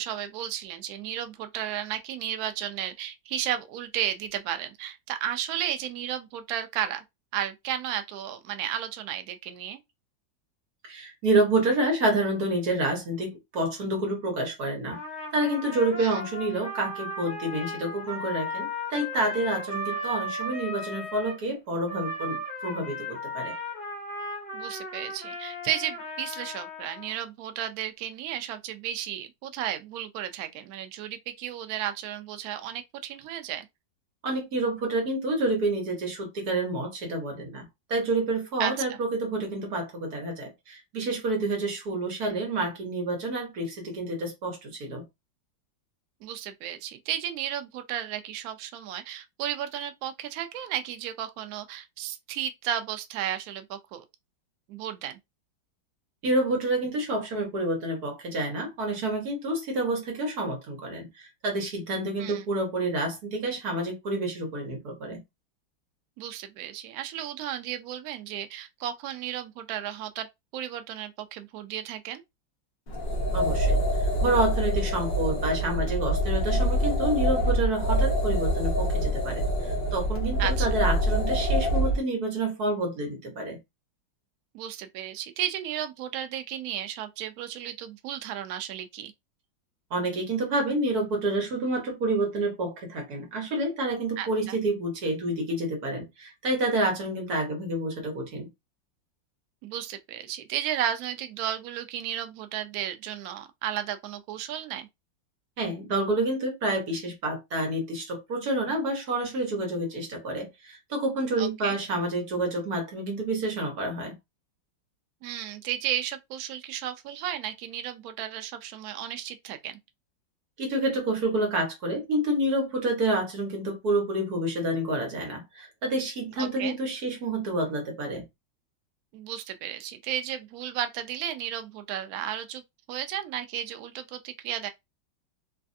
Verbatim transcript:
সবাই বলছিলেন যে নীরব ভোটাররা নাকি নির্বাচনের হিসাব উল্টে দিতে পারেন। তা আসলে এই যে নীরব ভোটার কারা? আর কেন এত মানে আলোচনা এদেরকে নিয়ে? নীরব ভোটাররা সাধারণত নিজের রাজনৈতিক পছন্দগুলো প্রকাশ করেন না। তারা কিন্তু জরিপে হুম। অংশ নিলেও কাকে ভোট দিবেন সেটা গোপন করে রাখেন। তাই তাদের আচরণ কিন্তু অনেক সময় নির্বাচনের ফলকে বড়ভাবে প্র- প্রভাবিত করতে পারে। বুঝতে পেরেছি। তো এই যে বিশ্লেষকরা নীরব ভোটারদেরকে নিয়ে সবচেয়ে বেশি কোথায় ভুল করে থাকেন? মানে জরিপে কি ওদের আচরণ বোঝা অনেক কঠিন হয়ে যায়? অনেক নীরব ভোটার কিন্তু জরিপে নিজের যে সত্যিকারের মত সেটা বলেন না। তাই জরিপের ফল আর আচ্ছা। প্রকৃত ভোটে কিন্তু পার্থক্য দেখা যায়। বিশেষ করে দুই হাজার ষোলো সালের মার্কিন নির্বাচন আর ব্রেক্সিটে কিন্তু এটা স্পষ্ট ছিল। বুঝতে পেরেছি। তো এই যে নীরব ভোটাররা কি সবসময় পরিবর্তনের পক্ষে থাকে নাকি যে কখনো স্থিতাবস্থায় আসলে পক্ষ ভোট দেন? নীরব ভোটাররা কিন্তু সবসময় পরিবর্তনের পক্ষে যায় না। অনেক সময় কিন্তু স্থিতাবস্থাকেও সমর্থন করেন। তাদের সিদ্ধান্ত কিন্তু হুম। পুরোপুরি রাজনৈতিক আর সামাজিক পরিবেশের উপরে নির্ভর করে। বুঝতে পেরেছি। আসলে উদাহরণ দিয়ে বলবেন যে কখন নীরব ভোটাররা হঠাৎ পরিবর্তনের পক্ষে ভোট দিয়ে থাকেন? অবশ্যই। বড় অর্থনৈতিক সংকট বা সামাজিক অস্থিরতার সময় কিন্তু নীরব ভোটাররা হঠাৎ পরিবর্তনের পক্ষে যেতে পারে। তখন কিন্তু আচ্ছা। তাদের আচরণটা শেষ মুহূর্তে নির্বাচনের ফল বদলে দিতে পারে। বুঝতে পেরেছি। তো এই যে নীরব ভোটারদেরকে নিয়ে সবচেয়ে প্রচলিত ভুল ধারণা আসলে কি? অনেকেই কিন্তু ভাবেন নীরব ভোটাররা শুধুমাত্র পরিবর্তনের পক্ষে থাকেন। আসলে তারা কিন্তু আচ্ছা। পরিস্থিতি বুঝে দুই দিকে যেতে পারেন। তাই তাদের আচরণ কিন্তু আগেভাগে বোঝাটা কঠিন। বুঝতে পেরেছি। তো এই যে রাজনৈতিক দলগুলো কি নীরব ভোটারদের জন্য আলাদা কোনো কৌশল নেয়? হ্যাঁ, দলগুলো কিন্তু প্রায় বিশেষ বার্তা, নির্দিষ্ট প্রচারণা বা সরাসরি যোগাযোগের চেষ্টা করে। তো গোপন জরিপ বা ওকে। সামাজিক যোগাযোগ মাধ্যমে কিন্তু বিশ্লেষণও করা হয়। হুম, তো এই যে এইসব কৌশল কি সফল হয় নাকি নীরব ভোটাররা সবসময় অনিশ্চিত থাকেন? কিছু ক্ষেত্রে কৌশলগুলো কাজ করে, কিন্তু নীরব ভোটারদের আচরণ কিন্তু পুরোপুরি ভবিষ্যদ্বাণী করা যায় না। তাদের সিদ্ধান্ত ওকে। কিন্তু শেষ মুহূর্তে বদলাতে পারে। বুঝতে পেরেছি। তো এই যে ভুল বার্তা দিলে নীরব ভোটাররা আরো চুপ হয়ে যান নাকি এই যে উল্টো প্রতিক্রিয়া দেন?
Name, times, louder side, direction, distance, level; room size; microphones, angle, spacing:
voice 1, 0.0-7.0 7.3-9.8 16.0-16.2 24.5-33.7 38.6-39.0 46.2-54.0 54.7-55.2 62.2-62.5 66.2-70.3 70.5-72.2 80.4-80.7 84.5-89.1 94.2-94.6 99.6-104.9 111.4-111.8 115.2-119.8 126.4-126.7 129.1-132.6 132.9-134.7, right 11 dB, 80° right, 0.8 m, -33 dB
voice 2, 10.9-15.0 15.3-23.5 34.2-45.0 56.2-65.2 73.3-83.6 89.9-98.5 105.6-114.2 120.6-128.2, right 2 dB, 55° right, 1.4 m, -28 dB
Trumpet, 14.9-21.4 21.9-27.2, left 1 dB, 35° left, 1.0 m, -36 dB
sound 1, 72.9-82.0, equal, 50° left, 0.6 m, -25 dB
3.3 x 2.3 x 2.6 m
omnidirectional pair, 2.1 m